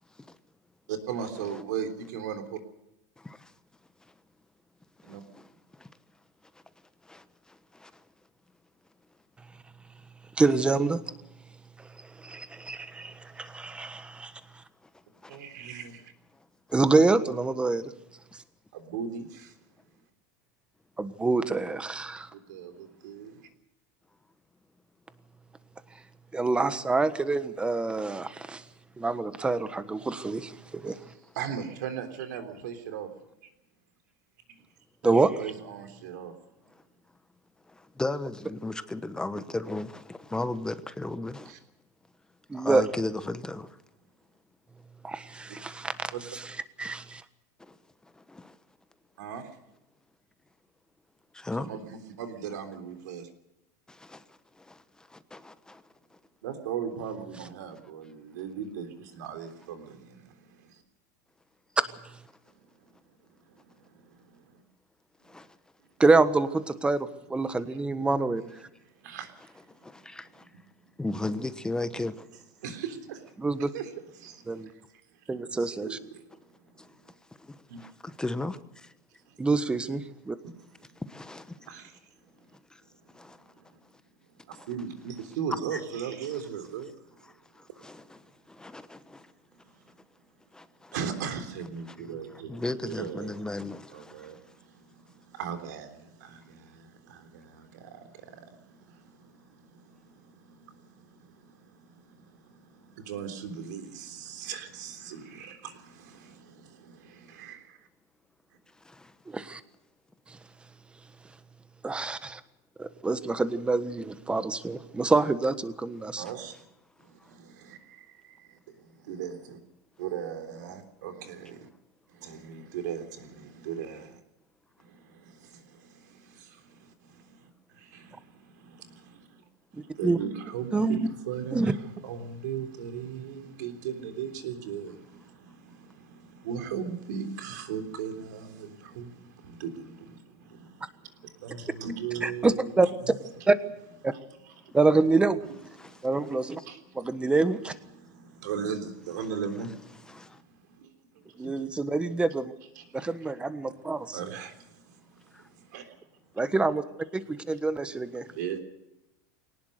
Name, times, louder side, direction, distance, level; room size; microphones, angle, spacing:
voice 1, 0.9-2.6 5.0-5.2 15.3-16.1 18.7-19.5 22.3-23.5 30.9-31.0 31.3-33.1 33.4-33.5 34.5-34.6 35.0-36.3 41.5-41.6 46.1-46.2 49.2-49.5 51.6-53.3 56.4-60.8 62.6-62.7 63.5-64.6 69.0-69.5 70.4-70.5 72.6-73.5 73.7-74.7 75.1-75.2 75.5-76.2 77.0-77.1 77.7-77.9 79.2-79.4 80.9-81.0 81.5-82.0 83.0-83.8 84.5-87.3 89.8-89.9 90.9-93.4 93.9-107.9 116.2-116.7 117.0-119.6 120.0-121.7 122.1-124.2 124.8-129.4 129.7-143.2 144.0-144.8 145.4-145.5 145.8-147.3 147.9-151.0 151.2-151.7 152.8-152.9 153.1-153.3 153.7-155.9 158.1-158.6, right 7 dB, 80° right, 3.5 m, -39 dB
voice 2, 3.2-3.5 5.0-5.9 7.0-7.9 15.2-15.4 16.7-16.8 37.7-41.5 42.5-43.8 47.7-47.8 48.2-48.6 51.3-51.7 53.9-55.8 65.2-65.5 69.8-70.5 71.0-72.3 76.8-76.9 77.4-78.9 81.0-81.6 82.5-82.8 83.1-83.4 84.5-84.6 85.5-85.8 87.5-88.2 88.5-89.3 90.5-91.0 91.9-92.0 92.5-94.3 108.8-109.1 145.8-146.4 150.1-150.4 155.3-155.4, left 2 dB, 5° left, 1.1 m, -36 dB
voice 3, 10.4-11.0 12.2-14.3 16.7-17.9 21.0-22.3 26.3-28.6 29.0-31.0 35.0-35.3 42.5-42.8 45.0-46.1 46.8-47.2 66.0-68.4 73.4-73.7 74.5-74.7 75.3-76.0 79.4-80.4 109.3-109.6 111.8-112.4 112.8-116.2 130.0-130.2 130.7-131.0 131.5-131.7 142.2-142.9 143.5-143.6 144.0-144.1 144.7-145.4 146.0-146.6 146.9-147.7 151.4-152.5 152.9-154.2 156.4-156.8 157.1-158.3, right 3 dB, 10° right, 1.3 m, -26 dB
21.5 x 18.5 x 6.7 m
supercardioid pair, 130°, 9 cm